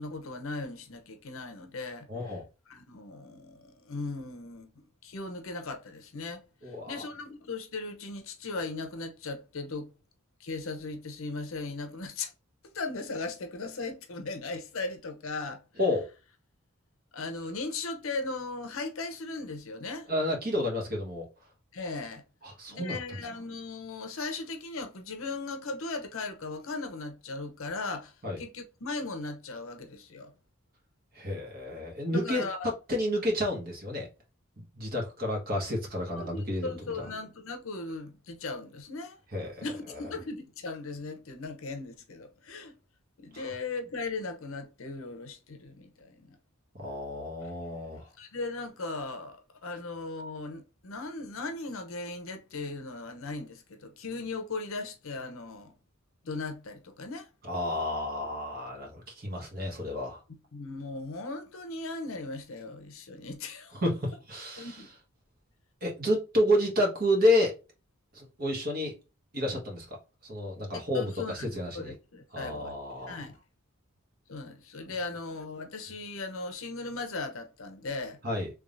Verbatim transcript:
そんなことがないようにしなきゃいけないので、おお。あのー、うん、気を抜けなかったですね。うで、そんわ。なことをしてるうちに父はいなくなっちゃって、ど、警察行ってすいません、いなくなっちゃったんで探してくださいってお願いしたりとか、ほあの、認知症ってあの、徘徊するんですよね。う。あ、なんか聞いたことありますけども。えあ、え。で、そうなったんですあか。の、最終的には自分がかどうやって帰るか分かんなくなっちゃうから、はい。結局迷子になっちゃうわけですよ。へえ、だ抜け、勝から、手に抜けちゃうんですよね。自宅からか、施設からかなんか抜け出てそうそう、るってことは。なんとなく出ちゃうんですね。へなんとなくえ。出ちゃうんですねって、なんか変ですけど。で、帰れなくなってうろうろしてるみたいな。ああ。それでなんか、あの、なん、何が原因でっていうのはないんですけど、急に怒り出して、あの、怒鳴ったりとかね。ああ、なんか聞きますね、それは。もう本当に嫌になりましたよ、一緒にいて。え、ずっとご自宅でご一緒にいらっしゃったんですか？その、なんかえっと、ホームとか施そうなんです。設やなしに。そうです。最後まで。はあい。そうなんです。それで、あの、私、あの、シングルマザーだったんで、あ、はい。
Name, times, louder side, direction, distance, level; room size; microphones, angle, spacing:
voice 1, 0.0-2.1 2.7-9.9 10.4-12.3 12.7-15.6 17.1-20.1 21.7-22.2 22.7-30.3 32.1-32.7 36.2-39.2 39.6-42.7 43.2-46.4 48.2-55.7 56.2-57.3 60.5-63.8 64.6-64.9 70.9-72.7 73.1-73.4 74.3-78.2, left 3 dB, 70° left, 0.7 m, -38 dB
voice 2, 2.1-2.4 6.6-7.0 15.8-16.1 20.1-21.2 22.4-23.0 28.2-28.4 31.1-32.5 32.9-34.1 34.6-36.7 37.0-37.1 39.3-39.6 43.3-43.5 46.7-48.1 57.4-60.2 63.7-64.8 65.8-67.5 68.1-68.9 69.3-69.8 70.2-71.9 72.3-73.3 78.2-78.5, left 1 dB, 45° right, 1.3 m, -30 dB
3.5 x 3.3 x 2.5 m
head